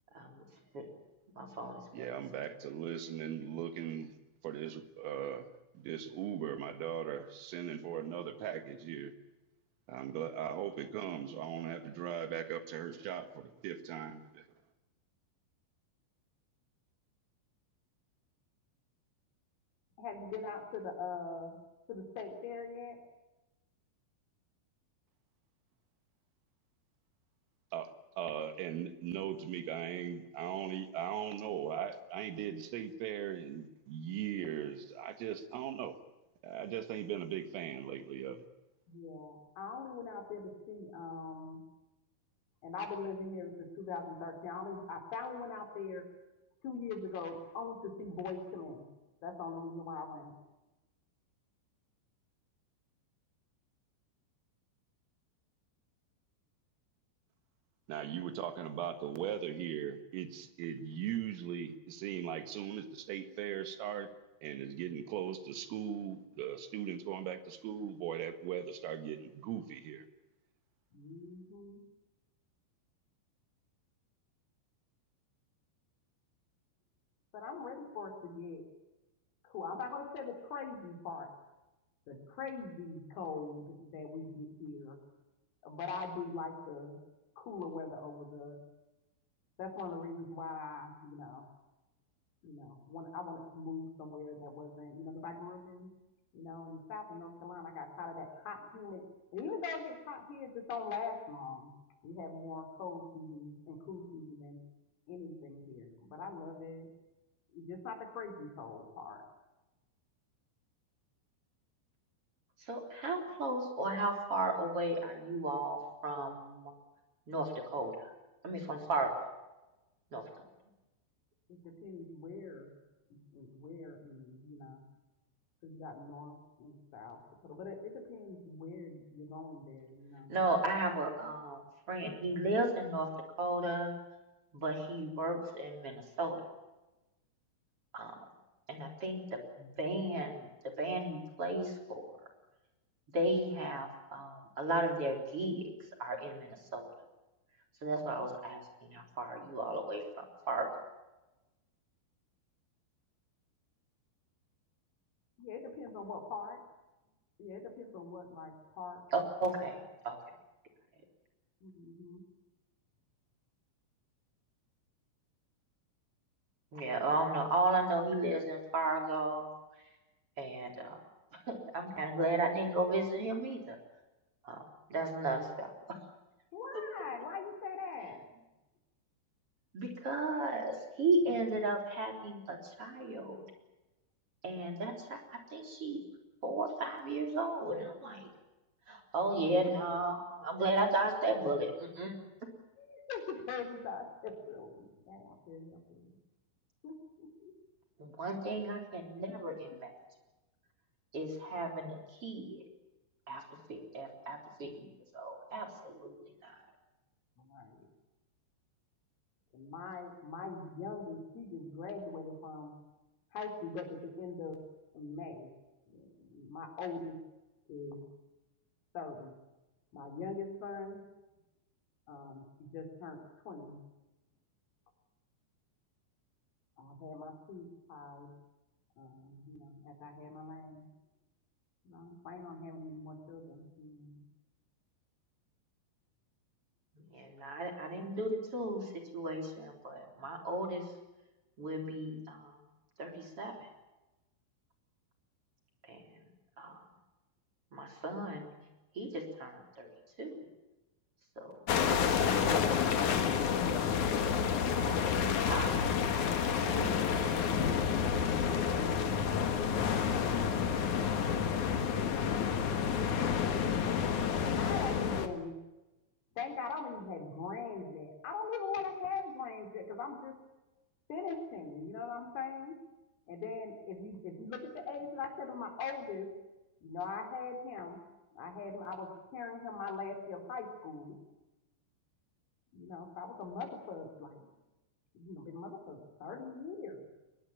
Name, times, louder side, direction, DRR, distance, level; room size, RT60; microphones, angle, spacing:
voice 1, 0.1-0.4 0.7-0.9 1.4-2.1 112.6-116.7 117.3-118.1 118.4-119.3 120.1-120.2 130.3-131.6 131.9-133.1 133.4-133.9 134.5-136.4 137.9-138.2 138.7-140.5 140.8-142.1 143.1-145.7 146.0-146.9 147.8-150.8 159.1-160.2 166.7-169.5 170.4-171.0 171.3-173.8 174.4-176.0 179.7-183.5 184.4-186.0 186.4-188.3 188.9-192.2 198.0-200.0 201.1-202.6 203.3-206.5 236.9-240.9 241.6-242.6 243.0-243.7 245.8-246.0 246.6-246.8 247.7-248.5 248.9-249.9 250.2-250.5 251.4-252.0 252.4-253.2 254.4-255.8 256.6-256.9, right 2 dB, 30° right, 3 dB, 4.1 m, -35 dB
voice 2, 1.9-4.1 4.4-5.5 5.8-9.1 9.9-14.5 27.7-36.0 36.4-38.4 57.9-64.1 64.4-70.1, right 10 dB, 85° right, 10 dB, 4.3 m, -39 dB
voice 3, 20.0-21.6 21.9-23.0 38.9-41.6 42.6-46.1 46.6-48.8 49.2-50.3 70.9-71.8 77.3-78.6 79.4-81.3 82.1-85.0 85.6-87.0 87.4-88.6 89.6-91.5 92.4-95.9 96.3-99.0 99.3-101.7 102.0-104.6 105.1-106.9 107.5-109.2 121.5-122.7 123.1-124.8 125.6-130.4 155.4-156.6 157.4-159.0 161.6-162.2 176.5-178.2 189.4-189.7 192.8-196.1 196.8-197.5 204.6-204.7 207.4-207.8 209.5-212.7 213.3-214.6 214.9-215.5 215.9-217.2 217.7-218.1 218.9-219.3 219.9-221.0 222.1-223.2 223.5-223.8 226.8-228.3 229.0-230.9 231.9-234.2 264.5-265.6 266.4-270.3 271.1-272.8 273.3-276.3 276.8-278.0 278.4-281.2 282.7-284.4 285.1-287.1, left 5 dB, 90° left, 5 dB, 6.7 m, -42 dB
sound 1, 251.7-265.3, left 7 dB, 55° left, 2.3 m, -30 dB
23.0 x 21.0 x 8.7 m, 1.0 s
omnidirectional pair, 5.8 m